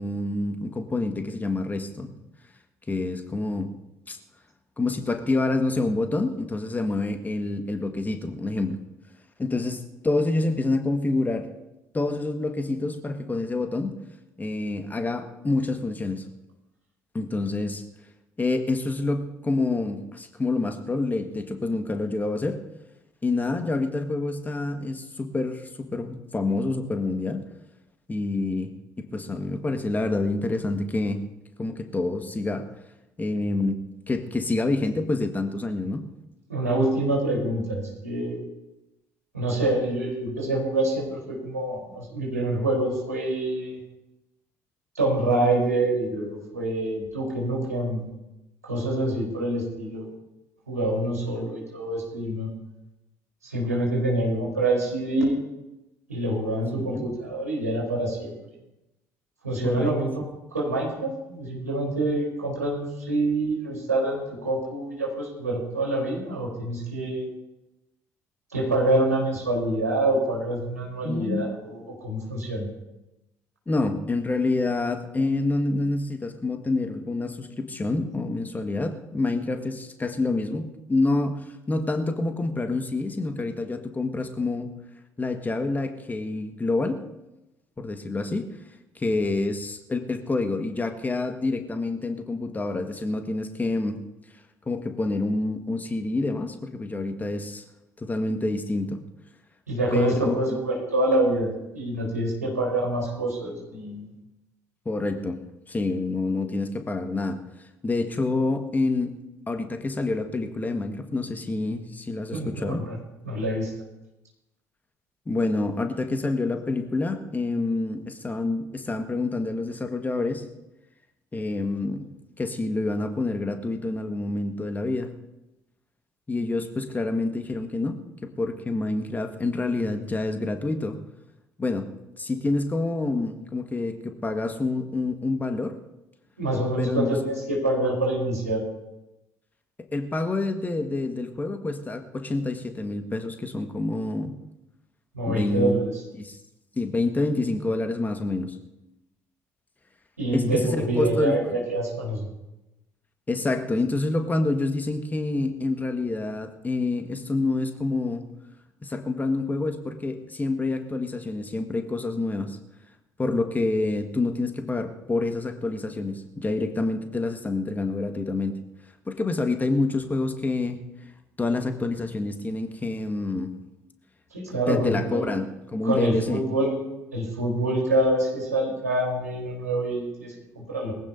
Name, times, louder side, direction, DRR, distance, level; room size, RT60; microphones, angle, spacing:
voice 1, 0.0-2.1 2.9-3.7 4.1-4.2 4.8-8.8 9.4-11.5 11.9-13.9 14.4-16.2 17.1-17.8 18.4-22.6 23.2-27.4 28.1-28.7 29.0-31.2 31.6-32.7 33.2-33.8 34.1-36.1 56.8-57.0 59.6-59.9 71.0-71.5 73.7-84.7 85.2-87.1 87.8-88.5 88.9-94.0 94.7-97.6 98.0-99.0 99.9-100.6 104.8-107.4 107.8-109.2 109.5-112.8 115.2-120.5 121.3-125.1 126.3-127.9 128.2-131.0 131.6-131.9 132.2-135.7 136.8-137.2 139.9-144.4 145.3-145.8 146.2-146.4 146.8-148.6 150.3-151.6 153.3-158.3 158.8-162.6 163.2-168.6 169.0-170.8 171.4-173.5 174.5-176.4, left 2 dB, 20° left, 6 dB, 1.7 m, -27 dB
voice 2, 36.5-38.4 39.3-43.8 44.9-48.1 48.6-50.1 50.7-52.5 53.4-55.4 56.1-58.3 59.4-60.2 60.5-67.3 68.5-72.7 99.7-104.1 112.3-113.0 113.2-113.7 136.4-138.6 145.1-146.0 150.2-152.3 174.3-175.3 175.8-176.8 177.1-180.9, right 1 dB, 85° right, -3 dB, 4.1 m, -26 dB
22.5 x 15.5 x 2.8 m, 0.94 s
figure-of-eight pair, 55°, 8 cm